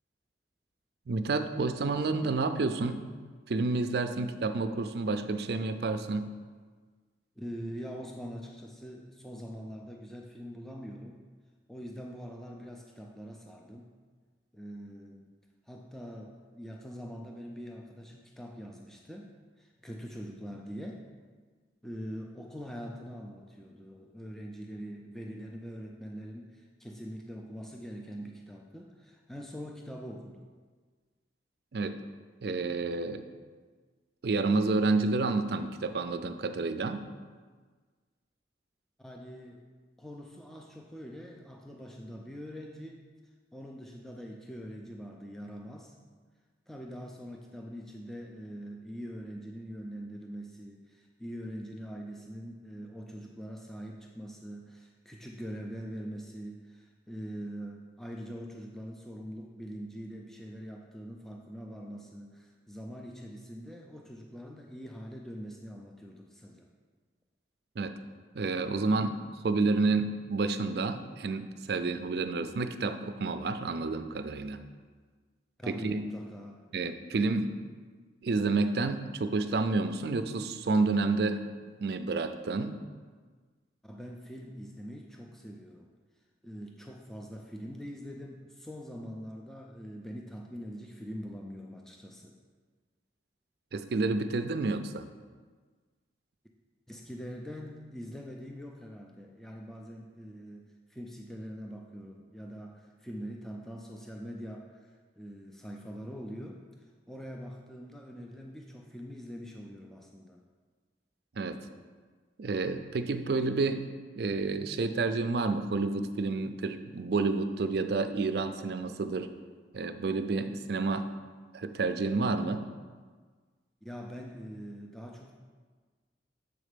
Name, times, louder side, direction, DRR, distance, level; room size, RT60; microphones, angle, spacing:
voice 1, 1.1-3.0 3.5-6.3 31.7-32.0 32.4-33.2 34.2-37.0 67.8-68.0 68.3-69.2 69.4-74.6 75.7-76.0 76.7-77.6 78.2-81.4 81.8-82.8 93.7-95.1 111.4-111.6 112.4-113.8 114.2-119.3 119.7-121.1 121.5-122.7, right 3 dB, 60° right, 10 dB, 0.4 m, -29 dB
voice 2, 7.4-11.2 11.7-13.9 14.5-15.3 15.6-21.0 21.8-30.5 39.0-39.6 40.0-43.0 43.5-46.0 46.7-66.7 75.6-76.7 83.8-85.9 86.4-92.4 96.9-110.4 123.8-125.3, equal, ahead, 0 dB, 0.4 m, -43 dB
7.1 x 4.2 x 5.0 m, 1.5 s
head